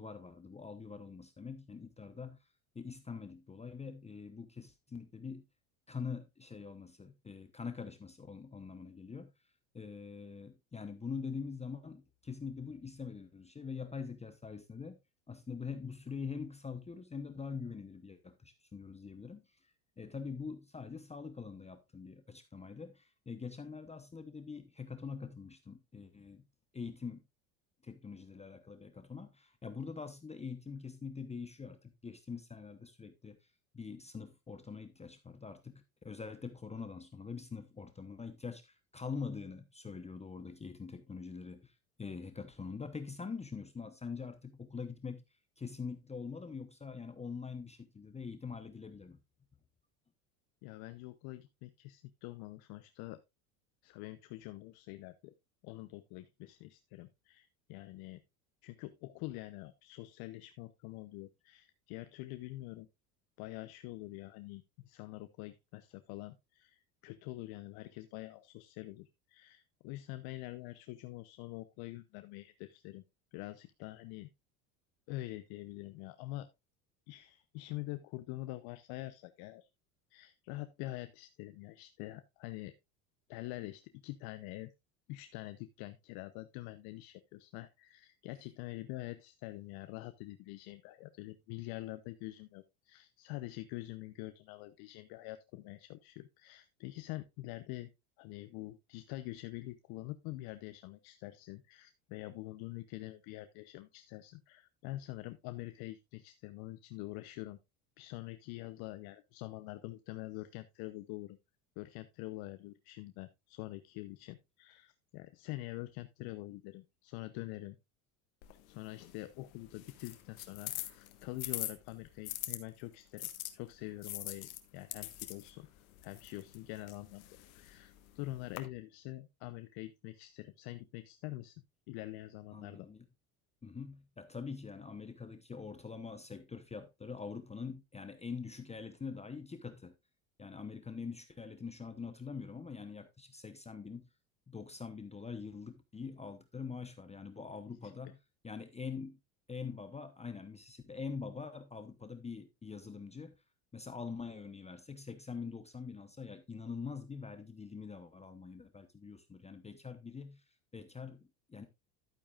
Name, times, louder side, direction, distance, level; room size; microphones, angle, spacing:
voice 1, 0.0-2.5 2.7-5.4 5.9-9.3 9.7-15.0 15.3-26.4 26.7-27.2 27.8-45.2 45.6-49.2 132.5-133.0 133.6-139.9 140.4-144.1 144.5-148.2 148.4-149.2 149.5-153.3 153.7-160.4 160.7-161.7, left 5 dB, 15° left, 0.9 m, -44 dB
voice 2, 50.6-53.2 53.8-55.3 55.6-58.2 58.6-62.9 63.4-73.0 73.3-74.3 75.1-76.5 77.1-79.7 80.1-82.7 83.3-84.7 85.1-97.9 98.2-107.6 108.0-111.4 111.8-117.8 118.7-125.7 126.0-127.3 127.5-131.6 131.9-132.9, left 18 dB, 60° left, 0.8 m, -45 dB
sound 1, 118.4-122.6 123.2-128.6, left 16 dB, 80° left, 1.4 m, -44 dB
11.5 x 8.6 x 2.4 m
supercardioid pair, 95°, 42 cm